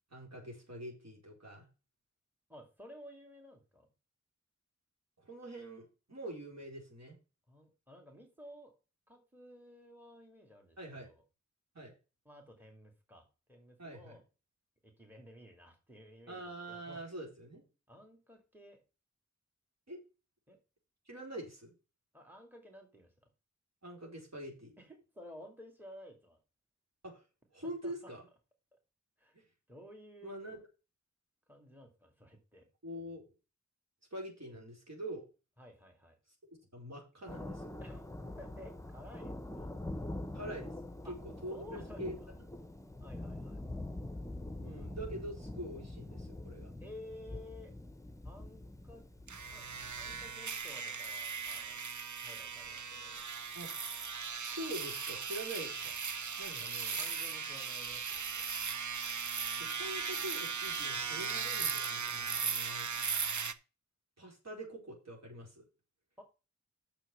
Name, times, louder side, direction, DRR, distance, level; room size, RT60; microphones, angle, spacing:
voice 1, 0.1-1.7 5.2-7.2 10.8-11.1 11.7-11.9 13.8-14.2 16.3-17.6 19.9-20.0 21.1-21.7 23.8-24.8 27.0-27.2 27.5-28.2 29.3-29.5 30.2-30.7 32.8-33.2 34.1-35.3 36.4-37.7 40.3-40.7 41.0-42.5 44.6-46.7 53.5-53.7 54.4-55.9 56.4-57.0 59.6-62.9 64.2-65.7, right 1 dB, 65° right, -1 dB, 4.2 m, -45 dB
voice 2, 2.5-3.9 7.5-8.7 9.1-11.2 12.3-14.2 14.8-17.0 17.9-18.8 20.5-20.6 22.1-23.1 24.8-26.4 27.8-28.1 29.2-29.4 29.7-30.3 31.5-32.7 35.6-36.2 37.8-38.1 38.4-39.7 41.0-41.1 41.5-42.0 43.0-43.6 46.8-47.7 48.2-49.1 49.5-49.6 50.0-51.8 52.2-53.2 56.5-56.7 56.9-58.4 66.2-66.3, left 1 dB, 5° right, 3 dB, 2.5 m, -54 dB
Thunder, 37.3-50.3, left 1 dB, 10° left, 0.8 m, -44 dB
sound 1, 49.3-63.5, right 6 dB, 85° right, 0.7 m, -38 dB
6.7 x 6.3 x 6.7 m, 0.31 s
wide cardioid pair, 60°, 29 cm